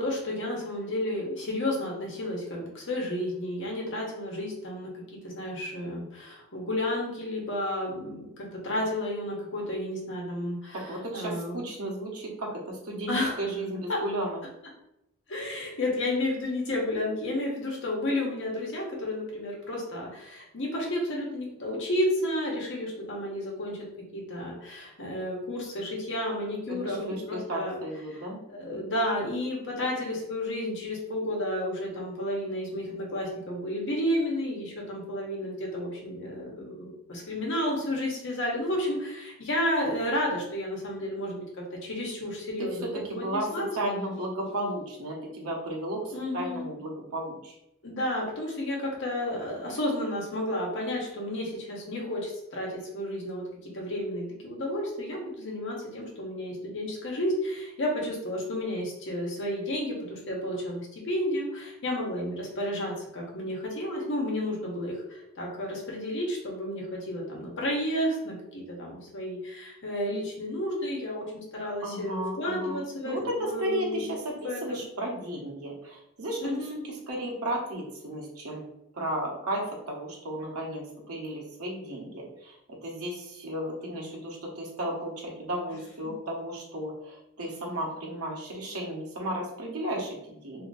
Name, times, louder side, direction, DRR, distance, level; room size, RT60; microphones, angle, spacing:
voice 1, 0.0-11.6 13.1-13.4 13.9-14.0 15.3-23.9 24.1-27.8 28.5-41.4 41.8-43.7 46.1-46.7 47.8-74.1 74.4-74.8 76.4-76.8 85.7-85.8 86.0-86.1, left 1 dB, 55° left, -2 dB, 1.0 m, -32 dB
voice 2, 10.7-14.4 26.7-28.4 42.6-47.6 71.8-78.6 78.9-82.6 82.8-90.7, right 1 dB, 90° right, -1 dB, 1.0 m, -34 dB
2.8 x 2.6 x 3.9 m, 0.85 s
head